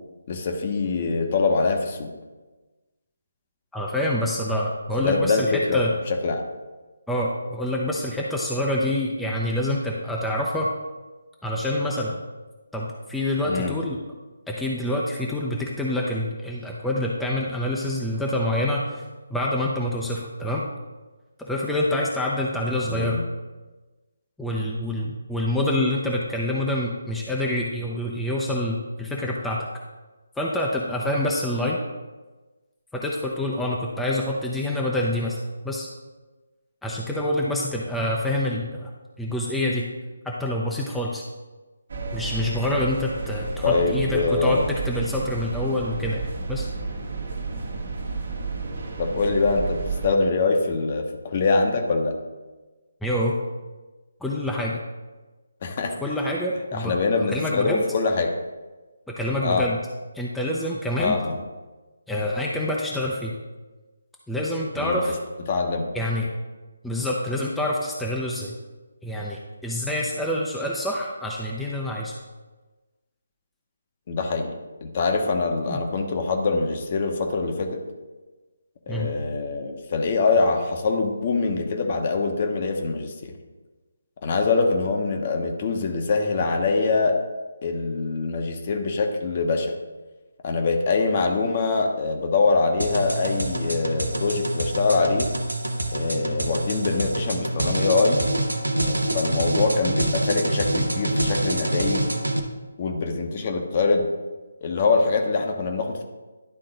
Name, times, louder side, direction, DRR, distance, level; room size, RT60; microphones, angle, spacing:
voice 1, 0.3-2.1 5.0-6.4 13.4-13.8 22.9-23.2 43.6-44.7 49.0-52.1 55.6-55.9 56.7-58.3 59.4-59.7 61.0-61.4 64.8-65.0 65.5-65.9 74.1-77.8 78.9-83.3 84.2-87.2 87.6-89.8 90.4-95.3 95.9-98.2 98.8-102.1 102.8-104.1 104.6-106.0, left 4 dB, 40° left, 3 dB, 0.9 m, -24 dB
voice 2, 3.7-5.9 7.1-10.7 11.4-12.2 12.7-14.0 14.5-19.0 19.3-20.7 21.4-23.2 24.4-29.7 30.4-31.8 32.9-35.4 35.6-35.9 36.8-38.9 39.2-39.8 40.2-41.2 42.1-46.7 53.0-53.4 54.2-54.8 56.0-57.8 59.1-59.8 60.1-61.2 62.1-63.3 64.3-65.2 65.9-66.3 66.8-68.5 69.0-72.1 75.7-75.8 78.9-79.1, left 1 dB, 5° left, -4 dB, 0.5 m, -26 dB
sound 1, 41.9-50.1, right 4 dB, 55° right, 1.1 m, -32 dB
sound 2, 92.8-102.4, right 1 dB, 85° right, 0.8 m, -26 dB
11.0 x 3.7 x 3.9 m, 1.2 s
figure-of-eight pair, 150°, 0 cm